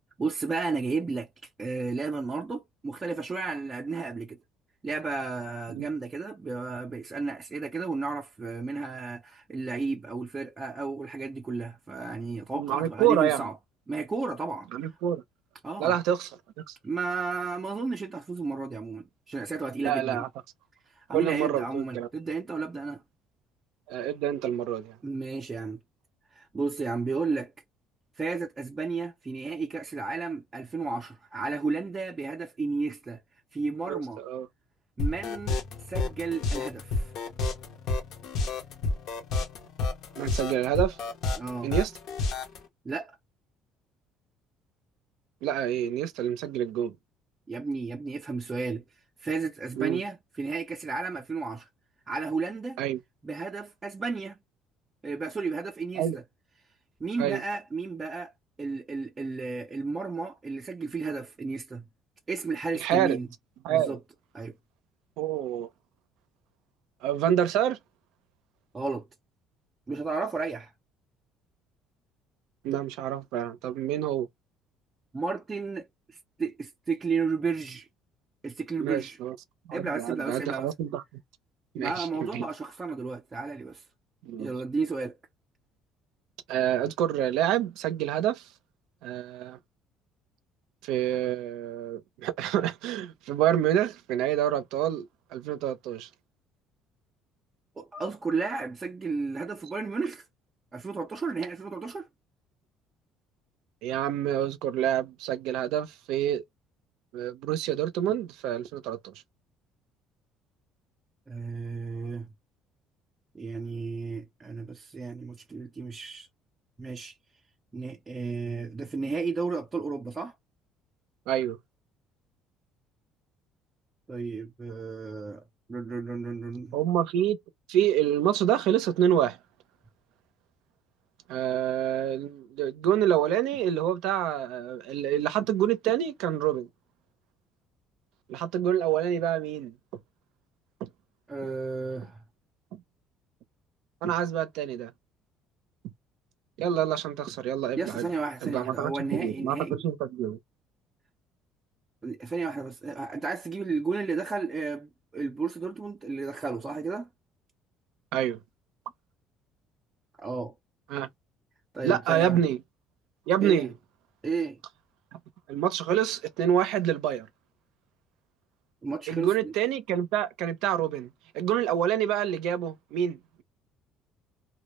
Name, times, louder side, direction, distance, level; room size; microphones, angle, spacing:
voice 1, 0.2-1.3 1.6-4.4 4.8-13.6 13.9-14.7 15.6-16.0 16.8-20.3 20.9-23.0 25.0-25.8 26.3-27.5 28.2-33.2 33.5-34.2 35.0-35.6 35.9-37.1 41.4-41.7 42.8-43.2 47.5-48.8 49.2-51.7 52.1-52.8 53.2-54.4 55.0-56.2 57.0-58.3 58.6-61.9 62.3-63.3 63.7-64.0 64.3-64.5 68.7-69.1 69.9-70.7 75.1-77.9 78.4-79.2 79.7-80.7 81.8-83.8 84.4-85.1 97.8-100.3 100.7-102.1 111.3-112.3 113.3-116.3 116.8-117.1 117.7-120.3 124.1-125.4 125.7-126.8 141.3-142.2 147.8-149.8 152.0-157.1 160.2-160.5 161.7-162.4 163.4-163.7 164.2-164.6 168.8-169.5, right 4 dB, 20° right, 0.4 m, -33 dB
voice 2, 12.5-13.5 14.7-15.2 15.8-16.3 16.7-16.8 19.8-20.3 21.1-22.1 23.9-25.0 33.9-34.5 40.1-41.0 41.6-41.9 45.4-47.0 49.8-50.0 52.8-53.0 56.0-56.2 57.2-57.4 62.8-63.2 63.6-64.0 65.2-65.7 67.0-67.8 72.6-74.3 78.8-79.4 79.7-81.0 81.7-82.4 84.2-84.5 86.5-88.5 89.0-89.6 90.8-96.1 103.8-106.4 107.1-109.1 121.3-121.6 126.7-127.4 127.7-129.4 131.3-136.7 138.3-139.7 140.8-140.9 142.7-142.8 144.0-144.9 146.6-148.1 148.4-150.4 158.1-158.4 160.9-161.1 161.8-162.6 163.3-163.7 165.1-165.2 165.5-167.3 169.1-171.1 171.3-173.4, right 11 dB, 75° right, 0.5 m, -27 dB
sound 1, 35.0-42.6, left 3 dB, 60° left, 0.7 m, -29 dB
2.1 x 2.0 x 2.9 m
cardioid pair, 145°, 0 cm